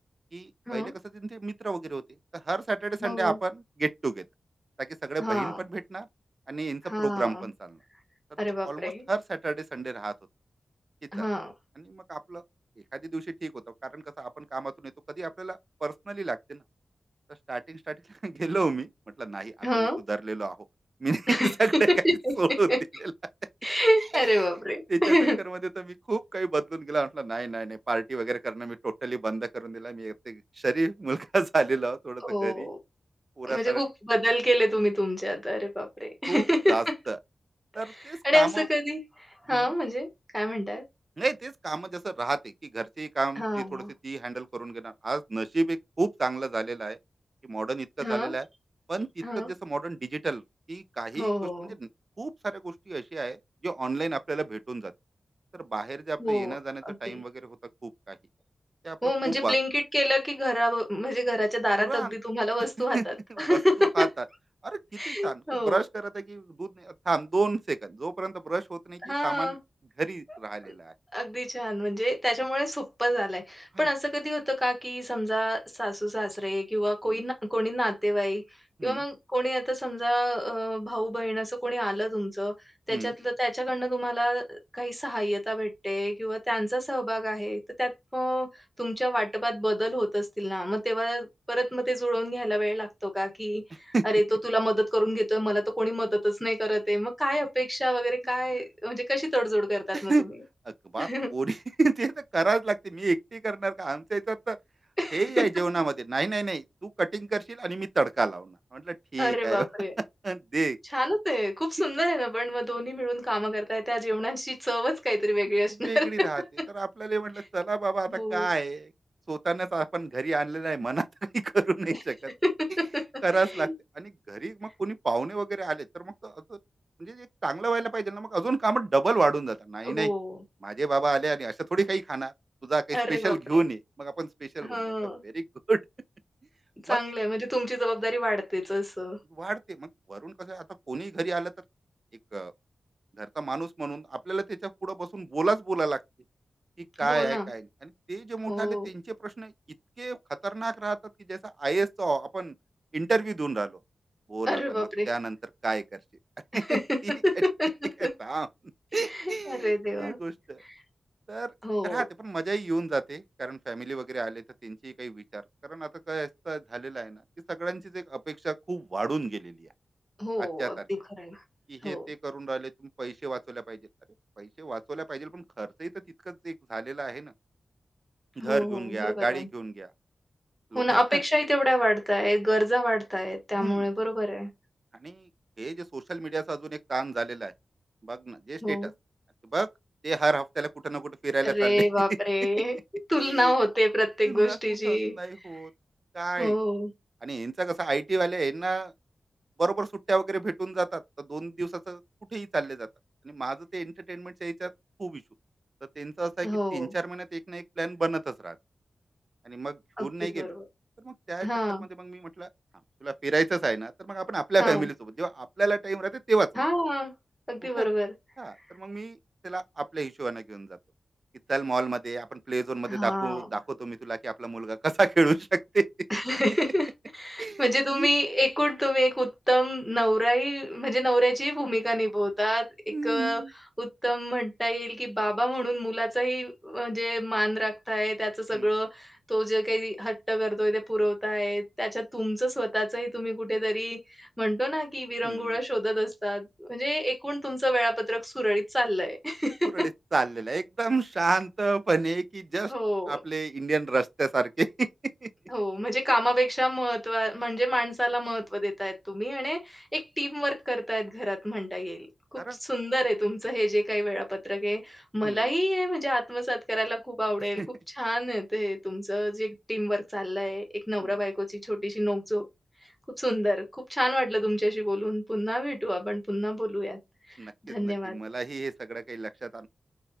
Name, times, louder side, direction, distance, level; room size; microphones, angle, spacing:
voice 1, 0.3-2.0 2.3-4.2 4.8-6.1 6.5-7.8 8.6-10.1 11.2-11.3 11.8-12.4 12.9-13.5 13.8-16.6 17.5-18.0 18.2-18.9 19.2-20.6 21.0-21.9 22.4-22.7 23.0-23.1 24.1-24.4 24.9-25.0 25.5-32.7 33.4-33.8 36.3-37.2 37.7-38.6 39.5-39.6 41.2-43.4 43.7-47.0 47.4-48.5 48.9-50.4 50.7-51.3 51.6-51.9 52.2-54.9 55.5-57.6 57.8-58.2 58.8-59.0 59.2-59.5 61.7-62.1 62.9-63.0 63.4-64.2 64.6-69.5 70.0-70.9 77.1-77.2 78.8-79.0 82.9-83.1 93.9-94.1 99.9-100.2 100.7-104.6 105.1-109.7 110.2-110.8 115.8-116.4 116.7-118.9 119.3-122.2 123.2-123.7 124.0-126.6 127.0-130.1 130.6-132.3 132.6-134.9 135.2-135.8 136.9-137.0 139.4-141.5 142.3-142.5 143.2-146.0 146.8-149.5 150.0-151.0 151.3-152.6 152.9-153.8 154.3-155.4 155.6-155.8 156.5-156.6 158.2-158.5 158.9-160.6 161.3-161.5 161.8-167.2 167.5-169.7 170.4-170.7 171.7-173.8 174.4-175.9 176.3-177.3 178.4-179.9 180.7-181.0 183.6-183.9 185.0-185.3 185.6-187.5 188.0-188.9 189.5-189.7 190.0-191.9 193.2-193.6 194.3-194.6 194.8-195.7 196.1-196.6 197.2-198.9 199.6-202.0 202.3-202.9 203.2-204.7 205.0-205.2 206.0-208.6 209.5-210.5 211.0-211.5 212.0-212.5 213.0-216.6 217.8-217.9 218.4-219.2 219.4-220.8 221.5-225.9 227.4-227.6 227.9-228.1 232.9-233.5 238.5-238.7 245.2-245.6 249.7-249.8 250.1-252.7 253.1-254.9 255.2-255.3 262.4-262.6 265.2-265.4 267.6-267.7 271.0-271.1 277.4-277.5 277.8-279.7, right 3 dB, 35° right, 0.3 m, -30 dB
voice 2, 3.0-3.4 5.2-5.6 6.8-7.5 8.4-9.1 11.1-11.5 19.6-20.0 21.3-21.5 22.0-22.3 22.7-22.8 23.6-25.4 32.2-32.8 33.4-36.9 37.8-40.1 40.3-40.8 43.4-43.9 48.0-48.3 49.2-49.5 51.2-51.8 56.2-56.5 56.8-57.2 59.0-64.0 65.0-65.8 69.0-69.6 70.6-70.7 71.1-78.4 78.8-82.5 82.9-88.5 88.8-100.1 101.0-101.3 105.0-105.2 109.2-109.9 110.9-116.3 118.1-118.5 122.4-122.5 122.8-123.0 123.5-123.7 129.8-130.4 132.9-133.6 134.6-135.2 136.8-139.2 147.0-147.5 148.5-148.9 154.5-155.1 156.5-157.7 158.0-158.1 158.9-160.2 160.6-160.7 161.6-162.0 170.2-171.4 171.8-172.1 178.4-179.5 180.7-184.5 188.6-188.9 191.4-192.8 193.1-195.1 196.4-196.9 206.4-206.9 210.0-210.6 211.4-211.9 214.6-214.9 216.6-217.1 217.5-218.1 222.9-223.5 226.1-233.4 233.8-249.9 252.7-253.2 255.5-262.1 262.3-272.4 273.2-277.0 277.3-278.2, equal, ahead, 0.9 m, -28 dB
4.1 x 2.2 x 2.5 m
wide cardioid pair, 140°, 0 cm